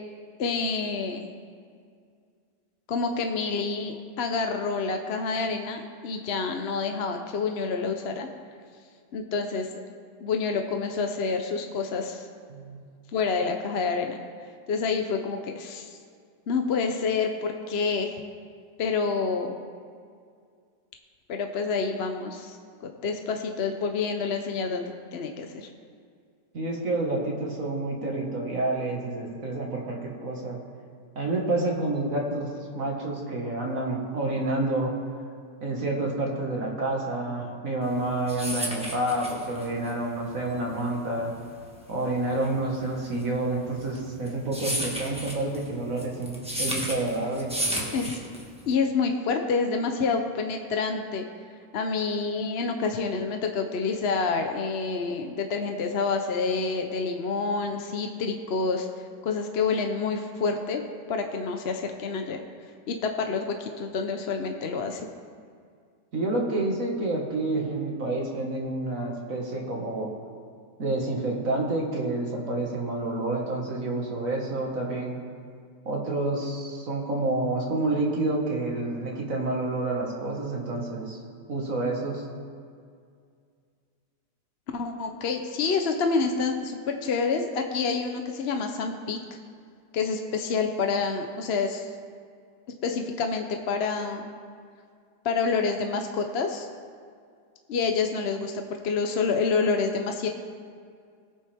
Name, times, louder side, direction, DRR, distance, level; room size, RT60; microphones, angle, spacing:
voice 1, 0.4-1.3 2.9-8.3 9.1-9.7 10.2-12.3 13.1-14.2 14.7-16.0 16.5-18.1 18.8-19.6 21.3-22.6 22.8-25.7 47.9-48.2 48.7-51.2 51.7-58.9 59.2-60.8 61.1-62.4 62.9-65.1 84.7-89.2 89.9-91.9 92.8-94.3 95.2-96.7 97.7-100.3, left 4 dB, 50° left, 4 dB, 0.8 m, -28 dB
voice 2, 12.5-12.8 26.5-30.6 31.2-32.5 32.7-34.9 35.6-41.3 41.9-47.9 66.1-70.1 70.8-75.1 75.9-81.2 81.5-82.2, right 2 dB, 50° right, -1 dB, 2.1 m, -29 dB
sound 1, 37.9-48.7, equal, 5° right, 1.4 m, -33 dB
20.5 x 8.7 x 3.5 m, 2.2 s
omnidirectional pair, 1.8 m